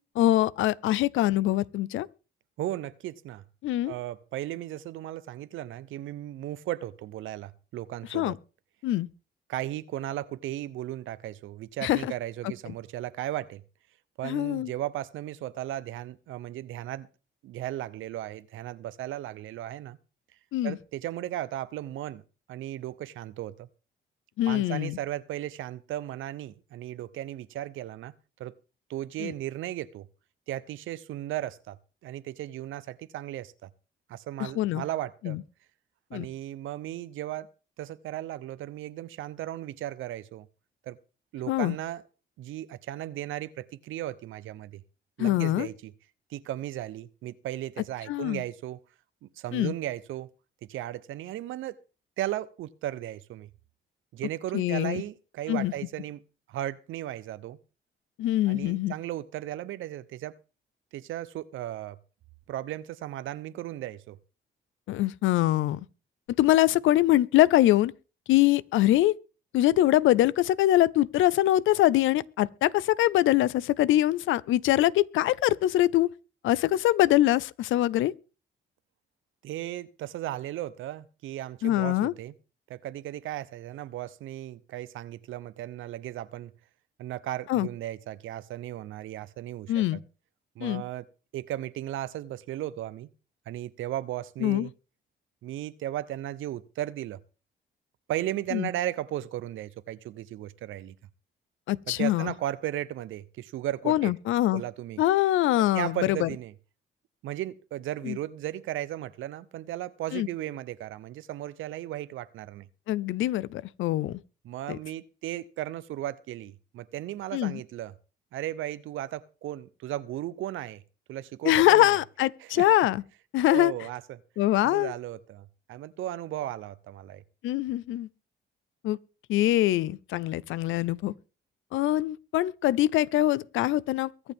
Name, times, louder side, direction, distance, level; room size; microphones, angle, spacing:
voice 1, 0.2-2.1 3.6-3.9 8.1-8.3 8.8-9.1 11.8-12.1 14.2-14.7 20.5-20.8 24.4-25.0 29.2-29.3 34.4-34.8 35.2-35.4 36.1-36.3 41.5-41.7 45.2-45.7 48.1-48.4 49.5-49.7 54.5-55.0 55.5-55.7 58.2-58.9 64.9-65.9 66.4-67.9 68.3-69.1 69.5-76.1 76.4-78.1 81.6-82.1 87.5-87.7 89.7-90.0 90.6-90.8 94.4-94.7 98.5-98.7 101.7-102.3 103.9-104.6 105.0-106.3 108.0-108.2 110.1-110.3 112.9-114.2 114.7-114.8 117.3-117.6 121.4-123.0 123.3-123.7 124.4-124.9 127.4-128.1 128.8-129.0 129.3-131.1 131.7-134.1, left 14 dB, 85° left, 0.6 m, -23 dB
voice 2, 2.6-3.4 3.9-8.4 9.5-13.6 14.2-17.1 17.4-20.0 20.6-22.2 22.5-23.7 24.5-28.1 28.4-28.5 28.9-30.1 30.5-31.8 32.0-33.7 34.1-35.4 36.1-37.5 37.8-40.5 40.8-41.0 41.3-42.0 42.4-44.8 45.2-45.9 46.3-48.8 49.2-50.3 50.7-51.8 52.2-53.5 54.1-56.2 56.5-57.6 58.5-60.3 60.9-62.0 62.5-64.2 79.4-82.3 82.7-86.5 87.0-90.0 90.6-91.1 91.3-93.1 93.5-94.7 95.4-97.2 98.1-100.9 101.9-104.1 104.5-105.0 105.7-106.5 107.2-112.7 114.4-117.9 118.3-120.8 121.1-122.0 122.4-122.7 123.5-124.2 124.6-127.2, right 13 dB, 80° right, 0.8 m, -36 dB
23.5 x 8.1 x 3.6 m
cardioid pair, 90°, 20 cm